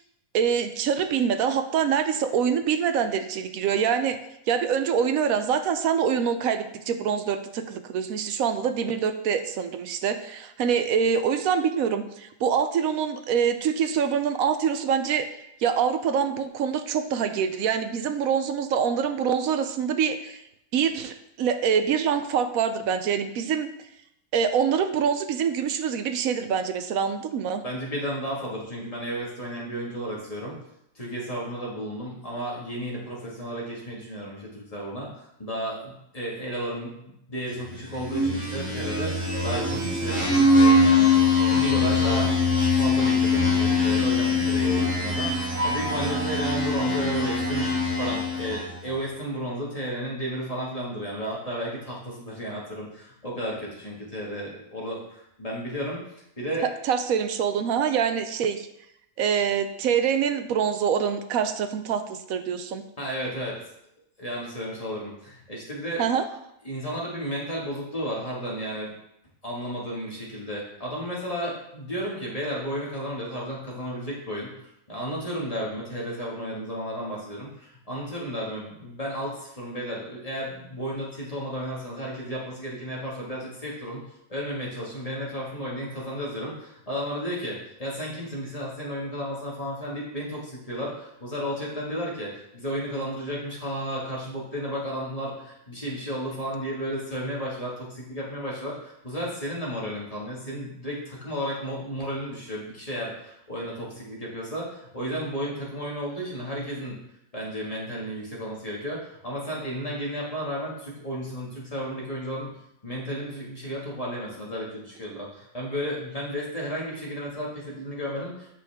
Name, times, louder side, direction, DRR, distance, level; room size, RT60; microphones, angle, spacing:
voice 1, 0.3-4.2 4.5-20.4 20.7-23.7 24.3-27.6 56.6-58.7 59.2-62.8 66.0-66.2, right 7 dB, 70° right, 9 dB, 1.0 m, -25 dB
voice 2, 27.6-30.6 31.0-47.7 48.0-56.0 56.4-56.7 63.0-63.6 64.2-66.0 66.6-68.9 69.4-74.5 74.9-84.0 84.3-107.0 107.3-112.5 112.8-118.5, equal, 25° left, -5 dB, 2.0 m, -33 dB
sound 1, 37.9-48.8, left 2 dB, 10° right, 2.1 m, -22 dB
8.0 x 6.2 x 3.5 m, 0.80 s
omnidirectional pair, 1.6 m